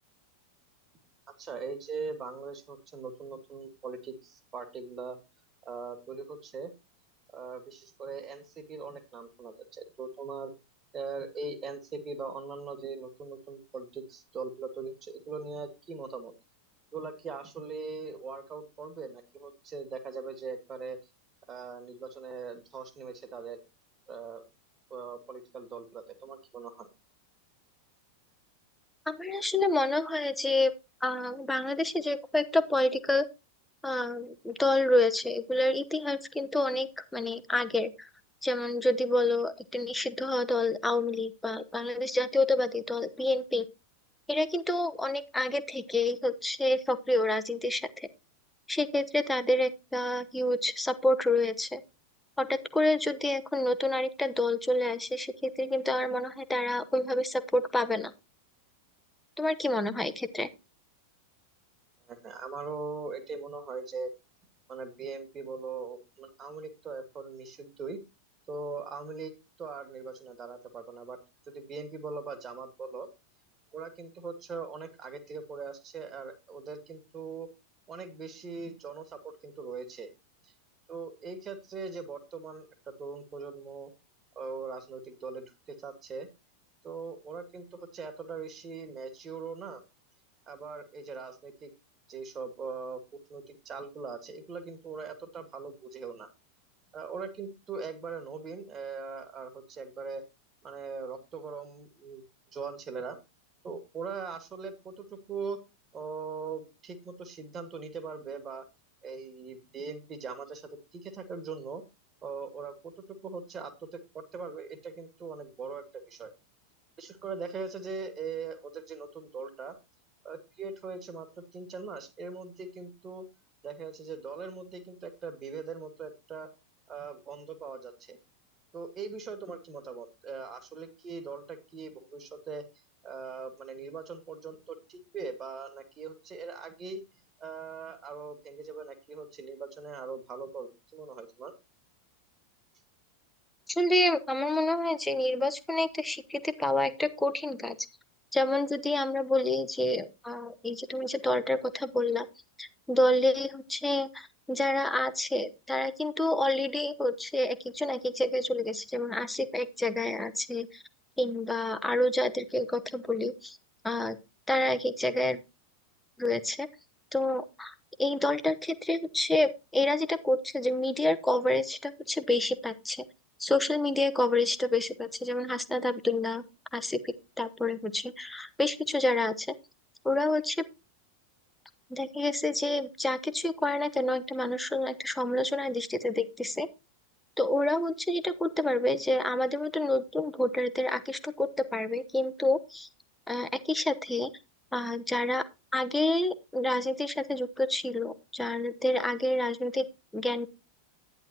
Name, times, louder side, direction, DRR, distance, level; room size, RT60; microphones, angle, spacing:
voice 1, 1.3-5.2 5.6-6.7 7.3-10.5 10.9-16.3 16.9-21.0 21.5-23.6 24.1-24.4 24.9-26.9 62.1-64.1 64.7-68.0 68.5-69.3 69.6-71.2 71.5-73.1 73.7-77.5 77.9-80.1 80.4-80.5 80.9-83.9 84.4-86.3 86.8-89.8 90.5-91.7 92.1-93.0 93.3-96.3 96.9-100.3 100.6-102.2 102.5-103.2 103.6-105.6 105.9-108.7 109.0-111.8 112.2-112.9 113.2-116.3 117.0-119.8 120.2-123.2 123.6-126.5 126.9-128.2 128.7-132.6 133.0-137.0 137.4-141.5, right 4 dB, 25° right, 8 dB, 2.3 m, -40 dB
voice 2, 29.1-30.7 31.0-33.3 33.8-38.1 38.4-43.6 44.3-48.1 48.7-51.8 52.4-58.1 59.4-60.5 143.7-147.8 148.3-152.3 152.6-160.8 161.2-163.6 163.8-164.2 164.5-165.4 166.2-166.7 167.1-167.7 168.0-173.0 173.4-176.4 176.7-179.5 180.0-180.6 181.9-186.7 187.4-192.9 193.3-194.3 194.7-195.4 195.7-199.9 200.1-200.5, left 1 dB, 5° left, 10 dB, 1.1 m, -28 dB
12.0 x 10.0 x 2.8 m, 0.26 s
figure-of-eight pair, 90°, 0 cm